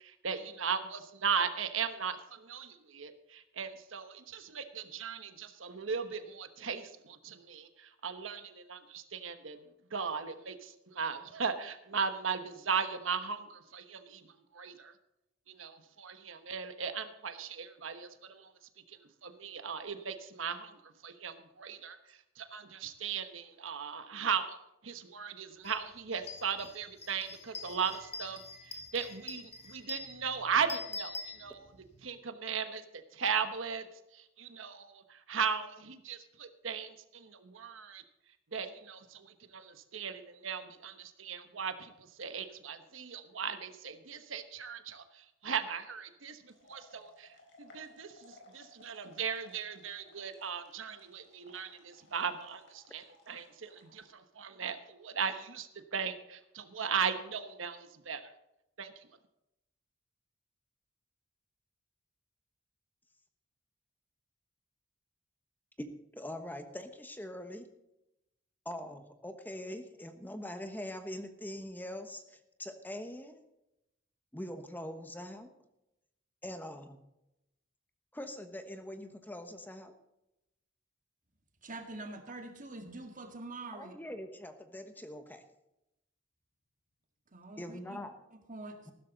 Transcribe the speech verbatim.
that you know I was not and am not familiar with. And so it just made the journey just a little bit more tasteful to me, uh, learning and understanding God. It makes my my my desire, my hunger for Him even greater. You know, for Him, and, and I'm quite sure everybody else, but I'm only speaking for me. Uh, it makes my hunger for Him greater, to understanding uh, how His Word is and how He has sought up everything. Because a lot of stuff that we we didn't know. I didn't know, you know, the Ten Commandments, the tablets, you know, how he just put things in the word that, you know, so we can understand it. And now we understand why people say X, Y, Z, or why they say this at church, or have I heard this before? So th- this is this has been a very, very, very good uh, journey with me, learning this Bible, understanding things in a different format for what I used to think to what I know now is better. Thank you, Mother. All right, thank you, Shirley. Oh, okay. If nobody have anything else to add, we gonna close out. And uh, Chris, is there any way you can close us out? Chapter number thirty-two is due for tomorrow. Oh yeah, chapter thirty-two. Okay. Go on, if not, points.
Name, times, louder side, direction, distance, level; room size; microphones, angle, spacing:
voice 1, 0.0-9.6 9.9-14.2 14.5-14.9 15.5-18.5 18.9-20.8 21.0-24.6 24.8-28.4 28.9-31.7 32.0-33.8 34.1-38.0 38.5-47.3 47.6-58.3 58.8-58.9, right 6 dB, 85° right, 1.1 m, -37 dB
sound 1, 25.6-25.8 26.1-32.0, left 3 dB, 35° left, 1.9 m, -45 dB
sound 2, 46.4-54.1, left 2 dB, 65° left, 4.8 m, -60 dB
voice 2, 66.1-67.7 68.6-73.4 74.3-75.5 76.4-77.0 78.1-79.9 83.7-85.4 87.6-88.1, left 1 dB, 10° left, 1.2 m, -43 dB
voice 3, 81.6-83.9 87.3-88.0 88.3-88.9, right 2 dB, 40° right, 1.9 m, -45 dB
15.0 x 12.5 x 4.0 m
head